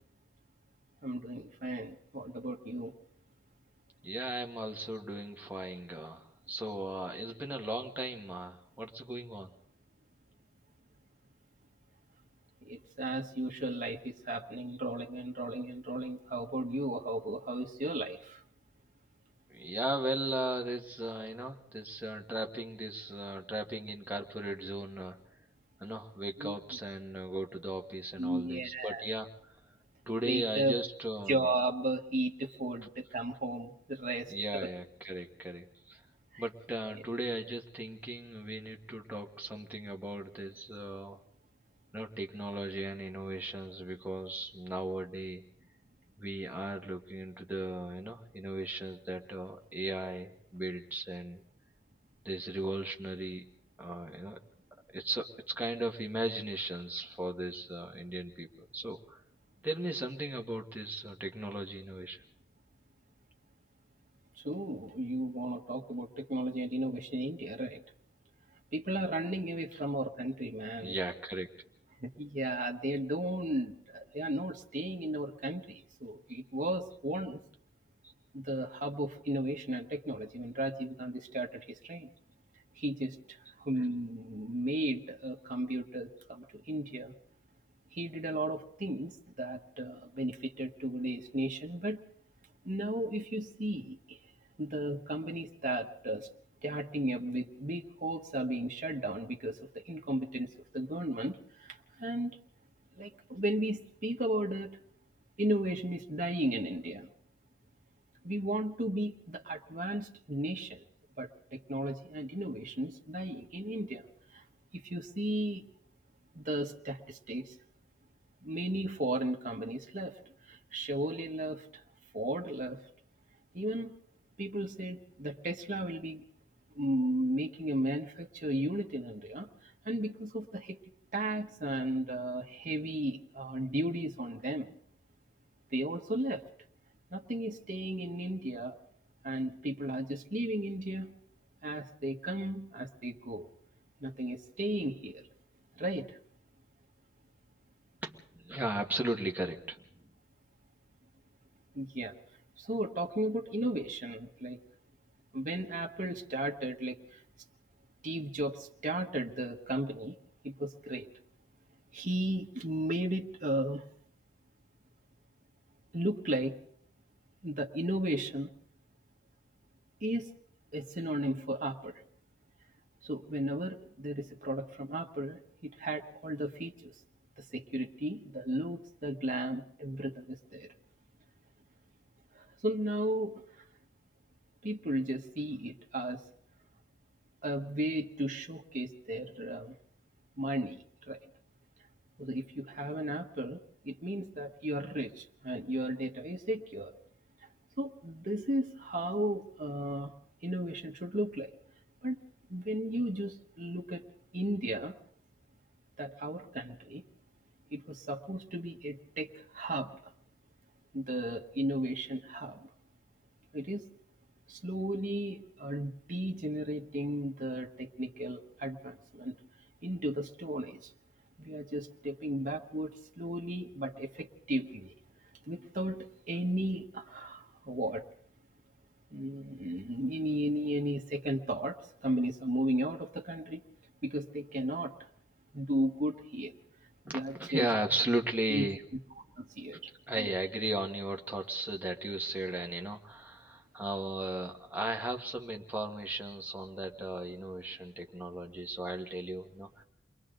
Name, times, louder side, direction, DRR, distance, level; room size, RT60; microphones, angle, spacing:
voice 1, 1.0-2.9 12.6-18.4 26.4-26.6 28.2-29.0 30.2-30.7 31.3-34.7 36.3-36.4 64.4-67.8 68.7-70.9 72.0-77.4 78.3-82.1 82.8-83.2 83.6-87.1 87.9-89.1 89.4-92.0 92.6-93.9 94.6-96.3 96.6-99.6 99.9-100.5 100.7-101.4 102.0-102.3 103.0-104.8 105.4-107.1 108.2-110.8 111.2-114.1 114.9-115.7 116.3-117.5 118.4-120.1 120.7-121.6 122.1-122.8 123.5-123.9 124.4-126.2 126.8-129.5 129.8-130.8 131.1-134.7 135.7-136.4 137.1-138.8 139.2-141.1 141.6-143.5 144.0-145.2 145.8-146.1 151.7-152.1 152.6-154.6 155.3-157.0 158.0-160.1 160.4-161.1 161.9-163.8 165.9-166.6 167.4-168.5 170.0-170.3 170.7-171.9 173.1-176.9 177.5-180.7 182.6-183.4 184.6-186.2 187.4-189.7 190.4-190.8 191.1-191.2 192.2-193.6 193.8-195.1 195.4-196.9 197.8-200.1 200.4-201.5 202.0-202.2 202.5-204.0 204.3-205.0 206.0-207.0 207.7-209.3 209.5-209.9 210.9-212.6 213.5-213.8 214.5-219.3 219.8-220.8 221.4-224.9 225.5-228.0 229.1-231.8 232.0-233.6 234.0-234.9 235.5-236.5 237.1-237.7 238.5-238.7 239.4-239.8 240.2-240.3, right 1 dB, 45° right, 1 dB, 1.5 m, -35 dB
voice 2, 4.0-9.5 19.5-25.2 25.8-29.3 30.1-31.5 34.3-36.0 36.4-41.2 41.9-45.5 46.2-51.4 52.2-53.5 53.8-54.4 54.9-55.3 55.5-59.2 59.6-62.2 70.8-71.5 148.0-149.8 237.1-238.8 240.1-249.8, right 1 dB, 10° right, 2 dB, 1.6 m, -37 dB
29.5 x 22.5 x 3.9 m, 0.66 s
head